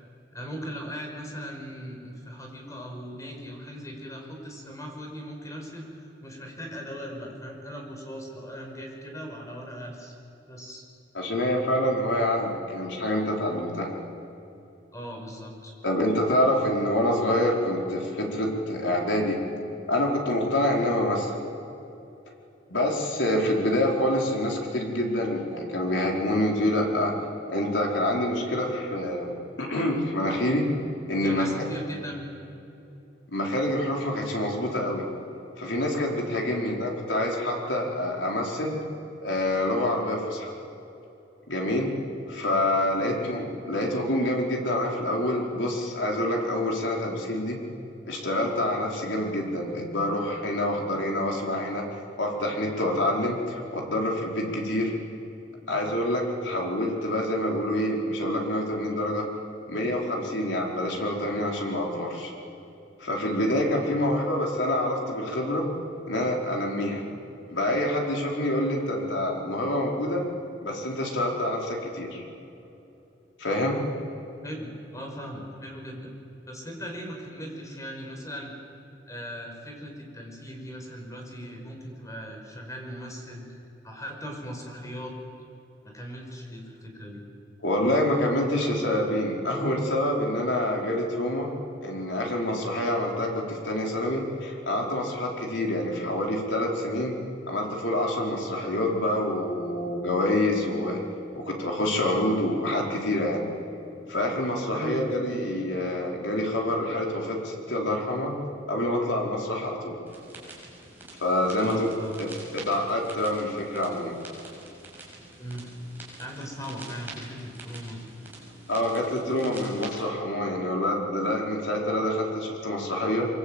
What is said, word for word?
يعني ممكن لو قاعد مثلًا في حديقة أو نادي أو حاجة زي كده، أحط السماعة في ودني ممكن أرسم، ومش محتاج أدوات بقى فاهم، قلم رصاص أو قلم جاف كده وعلى ورقة أرسم بس. عشان هي فعلا هواية عندك يعني، مش حاجة انت اتعلمتها. آه بالضبط. طب انت تعرف ان وانا صغير كنت في فترة اعدادي، انا كنت مقتنع ان انا بمثل. بس في البداية خالص الناس كتير جدا كانوا بيهاجموني ويقولوا لأ. انت كان عندي مشكلة في في مناخيري، ان في ناس المخ... كتير جدًا. مخارج الحروف ما كانتش مظبوطة قوي. ففي ناس كانت بتهاجمني ان انا كنت عايز حتى امثل آه، لغة عربية فصحى. جميل. فلقيت لقيت هجوم جامد جدا عليا في الاول. بص عايز اقول لك، اول سنة تمثيل دي اشتغلت على نفسي جامد جدا. بقيت بقى اروح هنا واحضر هنا واسمع هنا وافتح نت واتعلم واتدرب في البيت كتير. عايز اقول لك اتحولت بقى زي ما بيقولوا ايه، مش هقول لك مية وتمانين درجة، مية وخمسين يا عم بلاش مية وتمانين عشان ما اوفرش. ففي البداية كان في موهبة، بس انا عرفت بالخبرة ان انا انميها. بقى اي حد يشوفني يقول لي انت انت موهبة موجودة، بس انت اشتغلت على نفسك كتير. فاهم؟ حلو، آه فاهمك، حلو جدًا. بس أنت ليه ما كمّلتش يعني مثلًا آآ فكرة التمثيل دي مثلًا دلوقتي ممكن تبقى شغال ممثل أو حتى في مسرحيات، ما كمّلتش ليه في الفكرة دي؟ والله ما كملتش لسببين. اول سبب ان انا جالي تروما، ان اخر مسرحيه عملتها كنت في تانية ثانوي. أنا عملت مسرحيات كتير يعني، في حوالي في ثلاث سنين عملت فوق العشر مسرحيات بقى وجوائز و... وكنت بخش عروض وحاجات كتيره يعني. في اخر مسرحيه إمم. جالي آه، جالي خبر حاله وفاه ستي الله يرحمها قبل ما اطلع المسرح على طول. فزي ما تقول آه. ات- اتعقدت بقى من الفكره عموما. إمم. حاجة صعبة فعلًا فكرة التروما دي. اه جات لي تروما من المسرح عموما يعني. والله ده لا- من ساعتها لا دخلت شفت مسرحيه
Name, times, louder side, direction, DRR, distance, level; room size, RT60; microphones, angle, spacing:
voice 1, 0.3-10.1 10.5-10.8 14.9-15.7 31.2-32.2 36.5-36.7 43.0-43.3 63.9-64.1 74.4-76.1 76.5-78.5 79.1-83.6 83.8-85.1 85.8-87.2 104.7-105.2 111.6-112.3 115.4-115.7 116.2-118.0, equal, 20° left, 1 dB, 5.2 m, -39 dB
voice 2, 11.1-13.9 15.8-19.4 19.9-21.4 22.7-27.1 27.5-30.7 31.1-31.6 33.3-35.1 35.6-38.8 39.2-40.5 41.5-41.9 42.3-47.6 48.1-51.8 52.2-54.9 55.7-59.3 59.7-62.3 63.0-65.7 66.1-67.0 67.5-70.2 70.6-72.2 73.4-73.8 87.6-91.5 91.8-97.1 97.5-101.0 101.3-103.4 104.1-108.3 108.7-109.9 111.2-111.9 112.2-112.3 112.5-114.2 118.7-123.3, left 1 dB, 75° left, -1 dB, 4.7 m, -27 dB
sound 1, 110.1-120.1, right 2 dB, 10° right, 6.8 m, -45 dB
23.5 x 23.5 x 9.0 m, 2.9 s
head